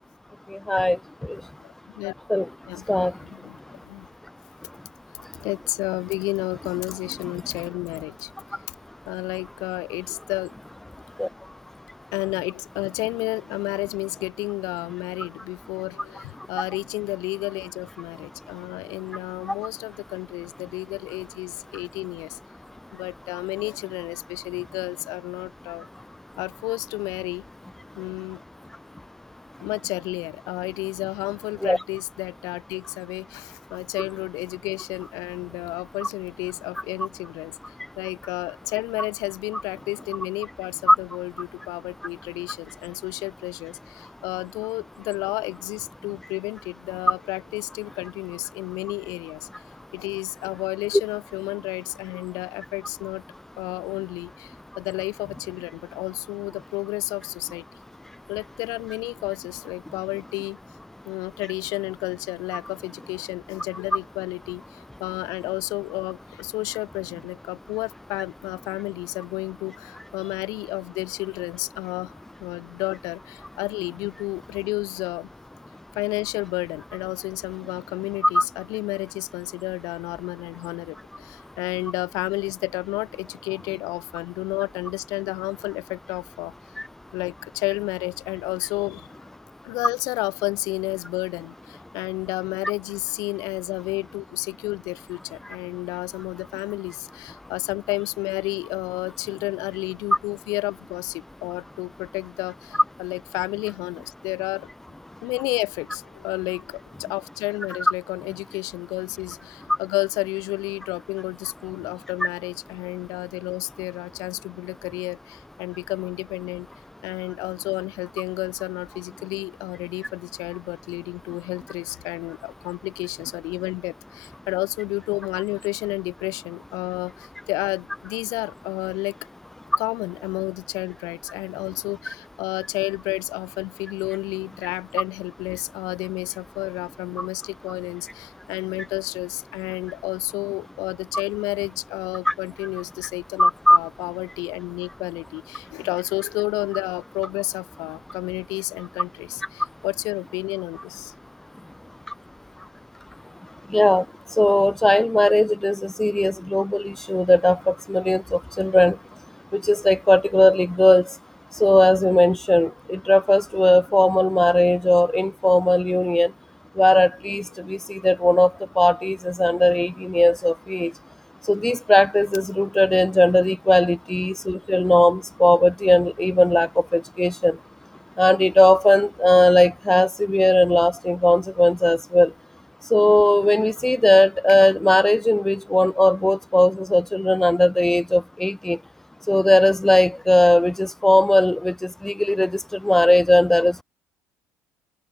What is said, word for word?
Okay, hi. Let So yeah, start. let's uh, begin our conversation on child marriage. Uh, like uh, it's the and uh, it's uh, child mar- uh, marriage means getting uh, married before uh, reaching the legal age of marriage. Uh, in uh, most of the countries, the legal age is eighteen years, but uh, many children, especially girls, are not uh, are forced to marry. mm much earlier. Uh, it is a harmful Yeah. practice that uh, takes away uh, childhood education and uh, opportunities of young children. Like uh, child marriage has been practiced in many parts of the world due to poverty, traditions, and social pressures. Uh, though the law exists to prevent it, the practice still continues in many areas. It is a violation of human rights and uh, affects not uh, only the life of a children but also the progress of society. Like there are many causes like poverty, mm, tradition and culture, lack of education and gender equality, uh, and also uh, social pressure. Like uh, poor fam- uh, families are going to uh, marry of their children's uh, uh, daughter early due to reduce uh, financial burden. And also in some uh, communities, early marriage is considered uh, normal and honorable. And uh, families that are not educated often do not understand the harmful effect of uh, like child marriage. And also girls are often seen as burden, and uh, marriage is seen as a way to secure their future. And uh, some of the families uh, sometimes marry uh, children early due to fear of gossip or to protect the uh, like family honors. There are many effects uh, like of child marriage, like on education. Girls is uh, girls are usually dropping out the school after marriage, and uh, they lost their uh, chance to build a career and become independent. And also on health, young girls are not physically uh, ready for the childbirth, leading to health risk and uh, complications or even death. And also due to malnutrition and depression, uh, they are these are uh, like common among the child brides. And also uh, child brides often feel lonely, trapped and helpless. Uh, they may suffer uh, from domestic violence and mental stress. And also uh, the child marriage uh, continues the cycle of uh, poverty and inequality. It also slowed down the progress of uh, communities and countries. What's your opinion on this? Yeah. So child marriage it is a serious global issue that affects millions of children, which is like particularly girls. So as you mentioned, it refers to a formal marriage or informal union where at least we see that one of the parties is under eighteen years of age. So these practice is rooted in gender equality, social norms, poverty, and even lack of education. And it often uh, like has severe and lasting consequence as well. So when we see that uh, marriage in which one or both spouses or children under the age of eighteen, so there is like uh, which is formal, which is legally registered marriage, and there is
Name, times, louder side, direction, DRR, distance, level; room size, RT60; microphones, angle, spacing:
voice 1, 1.6-2.1 2.7-2.9 3.2-3.6 3.9-4.0 5.4-8.3 9.1-10.5 12.1-22.4 22.9-25.9 26.4-27.4 28.0-28.4 29.6-37.5 38.0-49.5 49.9-53.2 53.6-57.6 58.3-60.6 61.0-72.1 72.4-75.3 75.9-86.5 87.1-89.1 89.6-104.7 105.2-116.7 117.0-129.2 129.8-151.1 167.3-167.4, left 22 dB, 80° left, 2.7 m, -31 dB
voice 2, 143.4-143.8 153.7-154.0 154.4-159.0 159.5-161.0 161.6-166.3 166.8-170.9 171.5-177.6 178.2-182.3 182.9-188.8 189.3-193.8, left 1 dB, 5° left, 1.7 m, -18 dB
open air
cardioid pair, 115°, 6 cm